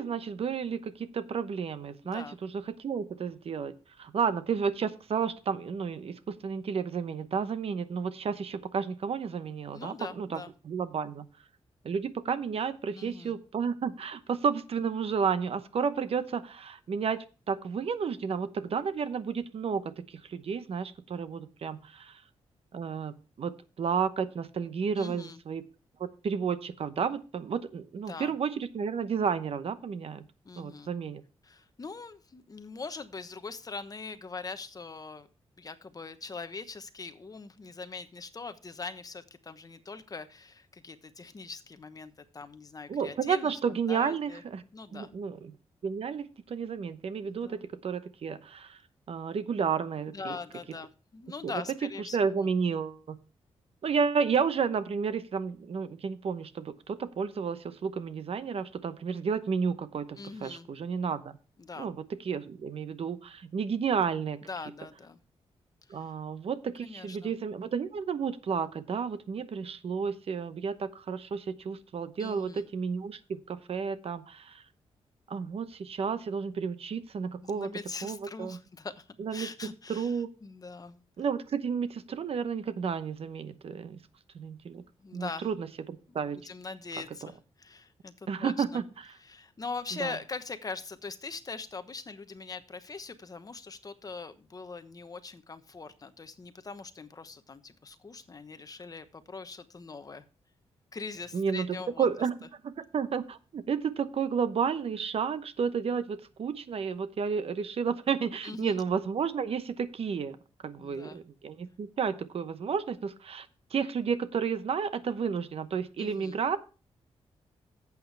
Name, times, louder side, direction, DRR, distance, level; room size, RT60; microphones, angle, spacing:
voice 1, 0.0-11.3 11.8-22.2 22.7-25.6 26.0-30.3 30.6-31.2 42.9-44.6 44.9-45.6 45.8-48.8 49.1-50.4 51.4-51.5 52.1-53.2 53.8-61.4 61.8-62.0 62.2-64.4 65.9-74.6 75.3-77.7 78.0-78.6 79.2-79.5 79.9-80.3 81.2-84.0 84.3-84.8 85.1-86.4 87.2-87.3 88.3-88.8 90.0-90.1 101.3-102.4 102.6-110.4 110.6-116.6, right 6 dB, 60° right, 12 dB, 0.9 m, -32 dB
voice 2, 2.0-2.4 9.7-10.5 12.9-13.4 25.0-25.4 28.1-28.3 30.4-30.9 31.4-35.3 35.6-44.4 44.7-45.1 47.2-47.6 50.1-52.5 60.2-60.7 61.6-61.9 64.5-65.2 65.9-66.1 66.8-67.3 72.2-72.7 77.4-81.0 85.0-85.5 86.1-88.8 89.2-100.2 100.9-102.1 108.4-108.8 110.8-111.2 116.0-116.4, left 4 dB, 35° left, 10 dB, 1.0 m, -42 dB
11.5 x 8.3 x 3.3 m, 0.33 s
cardioid pair, 100°, 11 cm